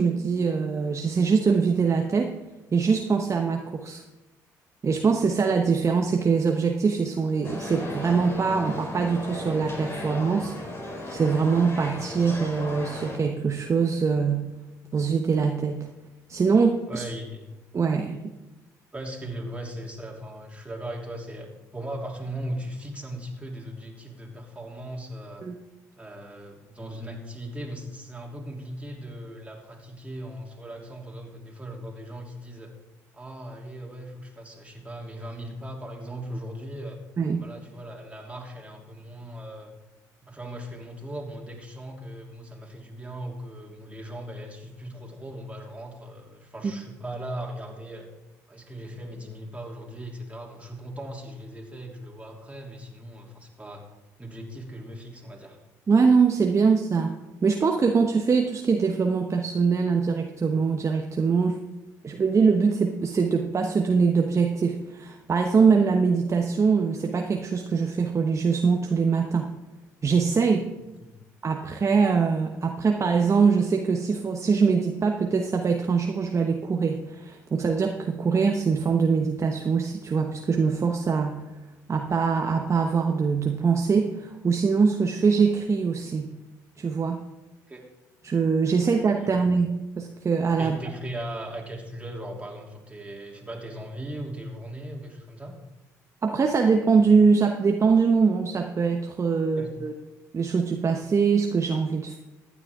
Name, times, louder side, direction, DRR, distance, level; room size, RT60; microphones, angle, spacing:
voice 1, 0.0-2.3 2.7-4.0 4.8-10.5 11.1-14.5 14.9-15.9 16.3-17.0 17.7-18.2 25.4-25.5 37.2-37.4 46.6-46.7 55.9-57.1 57.4-61.6 62.0-69.5 70.0-70.7 71.4-81.4 81.9-86.3 86.8-87.2 88.2-90.8 96.2-100.0 100.3-102.2, right 5 dB, 35° right, 3 dB, 1.0 m, -23 dB
sound 1, 7.4-13.2, left 1 dB, 30° left, 4.2 m, -35 dB
voice 2, 16.9-17.5 18.9-25.5 26.0-32.7 33.1-37.0 37.3-39.7 40.2-48.1 48.5-53.8 54.2-55.6 71.0-71.1 87.7-87.9 89.2-89.3 90.6-95.6 99.4-99.8, right 1 dB, 15° right, -1 dB, 3.2 m, -38 dB
15.0 x 9.7 x 3.7 m, 1.1 s
supercardioid pair, 60°, 8 cm